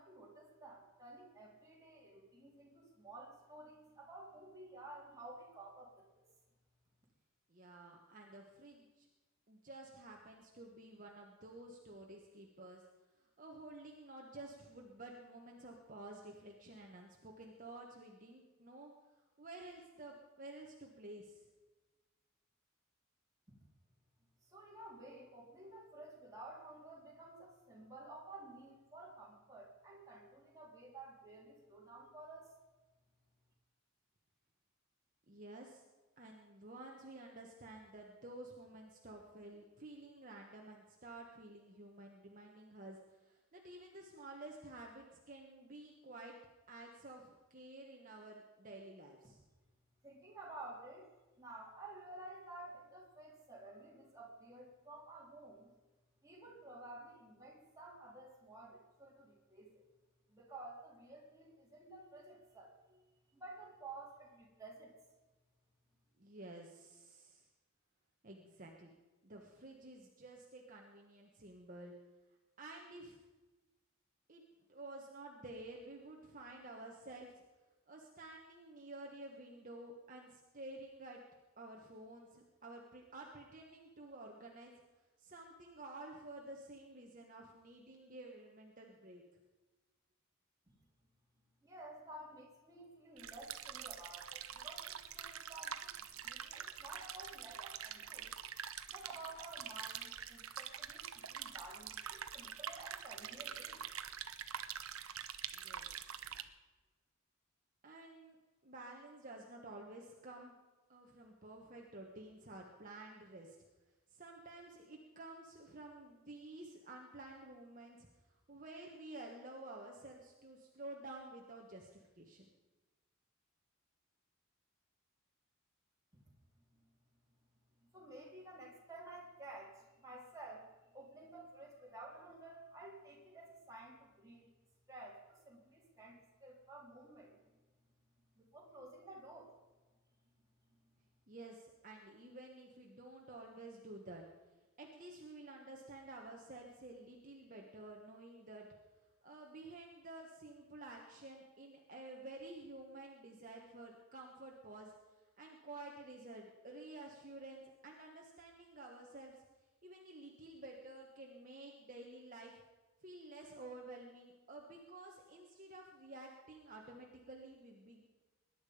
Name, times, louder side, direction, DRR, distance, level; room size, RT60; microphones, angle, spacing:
voice 1, 0.0-6.2 24.4-32.5 50.0-55.7 56.2-59.8 60.3-63.0 63.3-64.9 90.7-90.8 91.6-98.3 98.9-103.9 126.7-126.8 127.9-134.5 134.9-137.5 138.3-139.5 140.6-141.0, right 2 dB, 15° right, -2 dB, 3.1 m, -53 dB
voice 2, 7.5-9.1 9.5-12.8 13.2-18.9 19.4-21.5 35.3-35.8 36.2-46.3 46.7-49.4 66.2-67.5 68.2-68.9 69.2-71.9 72.6-73.2 74.3-74.4 74.7-77.3 77.9-81.2 81.6-84.7 85.2-89.2 105.5-106.4 107.8-108.4 108.6-110.6 110.9-113.6 114.1-122.5 141.3-144.2 144.8-148.7 149.2-155.0 155.4-159.4 159.8-162.6 163.0-168.1, right 2 dB, 40° right, 0 dB, 1.4 m, -52 dB
sound 1, 93.2-106.4, right 9 dB, 85° right, 0.9 m, -46 dB
21.0 x 10.5 x 5.0 m, 1.2 s
head